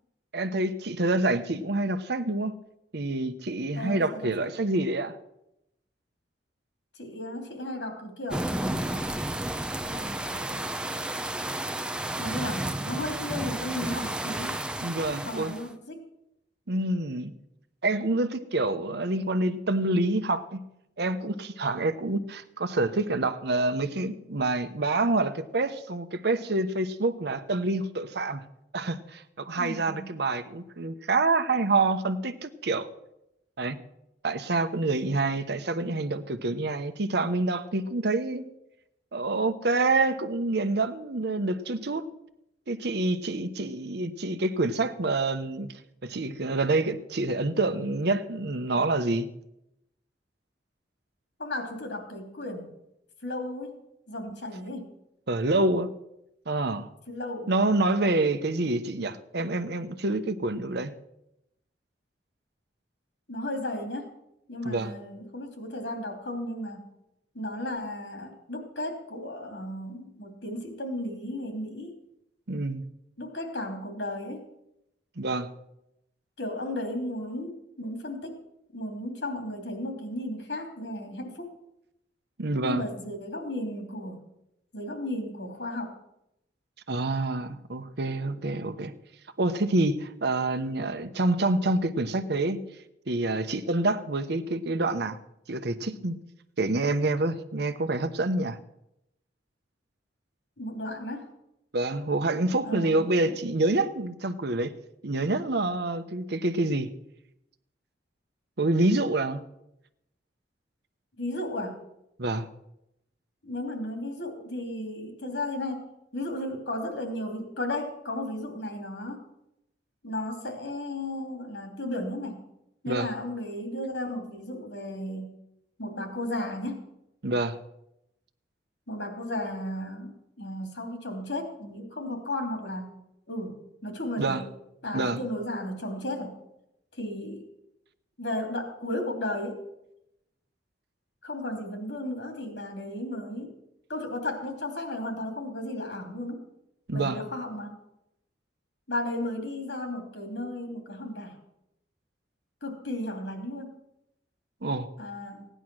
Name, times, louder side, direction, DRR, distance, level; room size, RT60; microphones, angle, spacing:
voice 1, 0.3-2.6 2.9-5.2 14.8-15.5 16.7-17.3 17.8-20.6 21.0-28.4 28.7-32.9 33.6-33.8 34.2-38.5 39.1-42.0 42.7-45.7 46.0-49.3 55.3-55.9 56.5-56.9 57.5-60.9 64.6-64.9 72.5-72.9 75.2-75.5 82.4-82.9 86.9-88.9 89.4-92.6 93.1-95.2 95.5-96.2 96.6-98.6 101.7-104.7 105.0-106.9 108.6-109.4 112.2-112.5 122.9-123.1 127.2-127.6 134.2-134.4 134.9-135.2 146.9-147.2 154.6-154.9, right 2 dB, 65° right, 10 dB, 1.0 m, -27 dB
voice 2, 3.8-4.5 6.9-9.2 9.9-10.7 12.2-14.6 15.2-16.0 29.6-30.0 51.4-52.7 53.2-53.8 54.1-54.9 57.1-57.5 63.3-64.1 64.5-66.8 67.3-71.9 73.2-74.4 76.4-78.3 78.7-81.5 82.6-84.2 84.7-85.9 100.6-101.3 102.6-103.3 111.2-111.8 113.4-119.2 120.0-122.4 122.8-125.3 125.8-126.8 128.9-132.9 133.3-134.4 134.8-136.3 137.0-137.5 138.2-139.6 141.2-143.5 143.9-146.5 146.9-147.8 148.9-151.3 152.6-153.8 155.0-155.5, left 1 dB, 75° left, 4 dB, 3.1 m, -34 dB
sound 1, 8.3-15.7, right 1 dB, 5° right, 0.6 m, -32 dB
16.0 x 10.0 x 6.2 m, 0.83 s
head